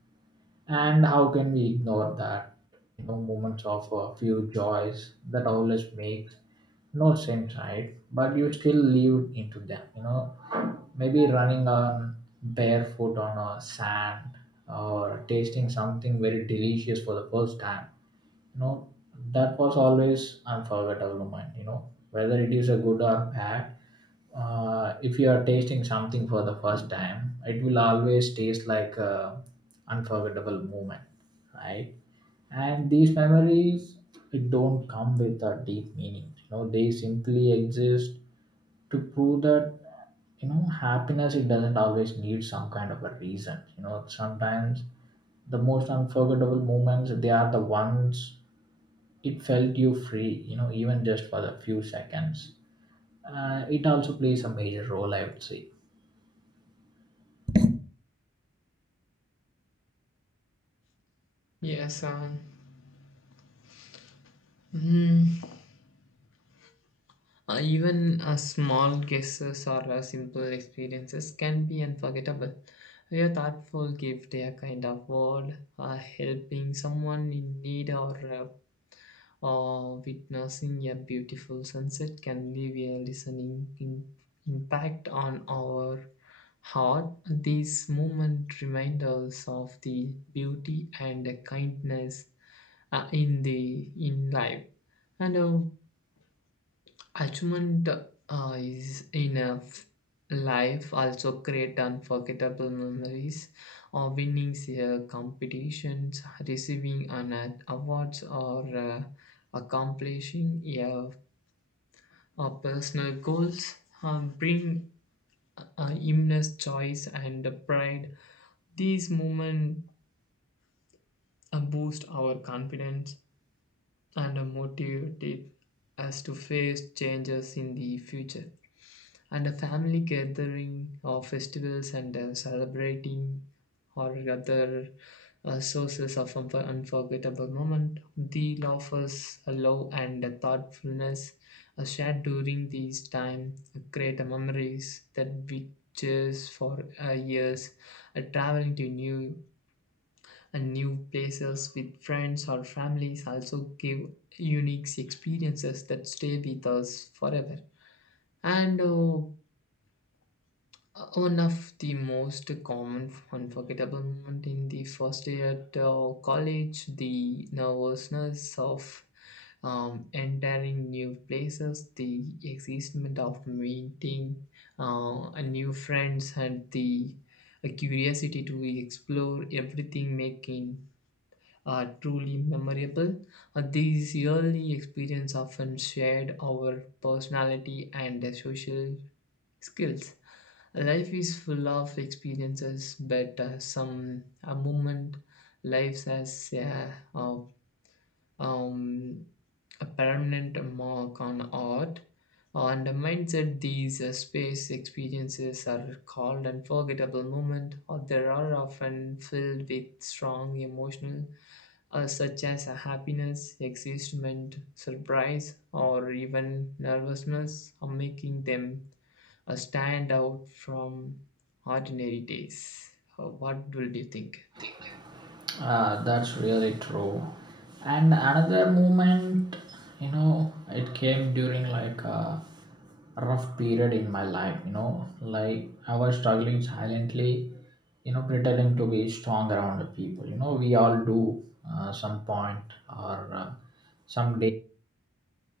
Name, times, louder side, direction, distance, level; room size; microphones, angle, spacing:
voice 1, 0.7-2.5 3.0-6.2 6.9-12.1 12.4-14.3 14.7-17.9 18.5-18.8 19.2-21.8 22.1-23.7 24.3-29.4 29.9-31.0 31.5-31.9 32.5-33.9 34.3-38.1 38.9-40.0 40.4-44.8 45.5-48.3 49.2-52.5 53.2-55.6 57.5-57.8 224.6-232.6 233.2-237.6 238.0-243.6 244.1-244.5, right 1 dB, 20° right, 1.1 m, -26 dB
voice 2, 61.6-62.5 63.6-64.2 64.7-65.7 66.6-66.7 67.5-78.5 78.9-84.0 84.5-92.2 92.5-94.6 95.2-95.7 97.1-99.8 100.3-111.1 112.4-114.9 115.6-118.5 118.7-119.9 121.5-123.1 124.2-125.4 126.0-128.5 128.8-133.4 134.0-145.6 145.9-149.4 150.2-157.9 158.4-159.3 160.9-177.1 177.6-180.8 181.7-189.0 189.6-195.1 195.6-197.5 198.4-199.3 199.8-202.0 202.5-218.8 219.2-221.2 221.7-222.9 223.2-224.5, left 3 dB, 65° left, 0.8 m, -31 dB
16.0 x 5.9 x 5.2 m
head